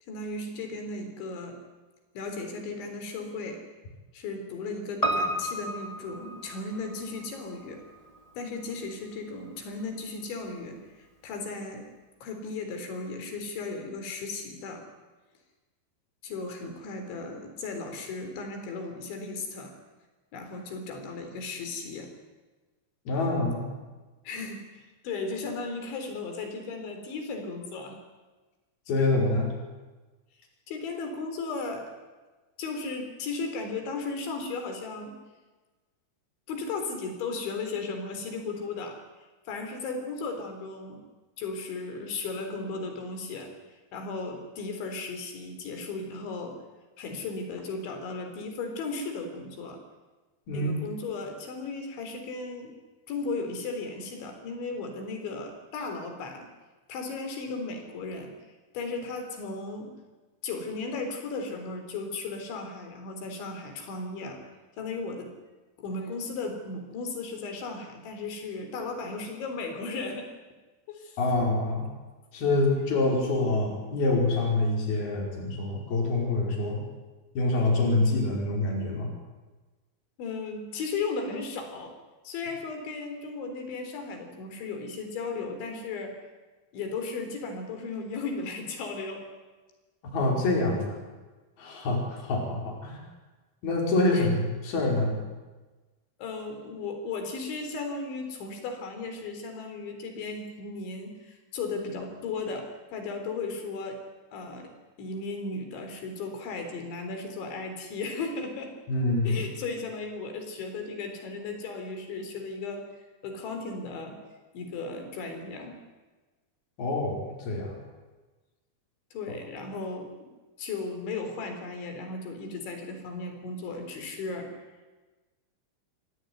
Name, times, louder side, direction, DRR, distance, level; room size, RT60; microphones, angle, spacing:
voice 1, 0.1-1.6 2.2-3.6 4.1-7.8 8.4-11.9 12.2-14.8 16.2-19.7 20.3-22.1 24.3-28.0 30.7-31.9 32.6-35.2 36.5-39.0 39.5-41.0 41.4-43.5 43.9-46.6 47.0-49.8 50.5-52.7 53.1-56.5 56.9-58.3 58.7-59.9 60.4-64.4 64.8-65.3 65.8-70.3 70.9-71.2 80.2-81.9 82.3-86.2 86.7-89.2 94.1-94.3 96.2-104.0 104.3-104.7 105.0-108.7 109.2-112.9 113.2-114.2 114.5-115.8 119.1-120.1 120.6-124.7, left 3 dB, 80° left, 5 dB, 6.2 m, -35 dB
Piano, 5.0-9.5 9.8-9.9, right 1 dB, 20° left, 1.0 m, -34 dB
voice 2, 23.1-23.6 28.9-29.5 50.5-50.7 71.2-71.9 72.3-76.8 77.4-79.1 90.1-91.0 91.6-93.0 93.6-95.2 108.9-109.4 116.8-117.8, left 2 dB, 55° left, -1 dB, 7.1 m, -26 dB
26.5 x 17.5 x 9.5 m, 1.2 s
omnidirectional pair, 5.2 m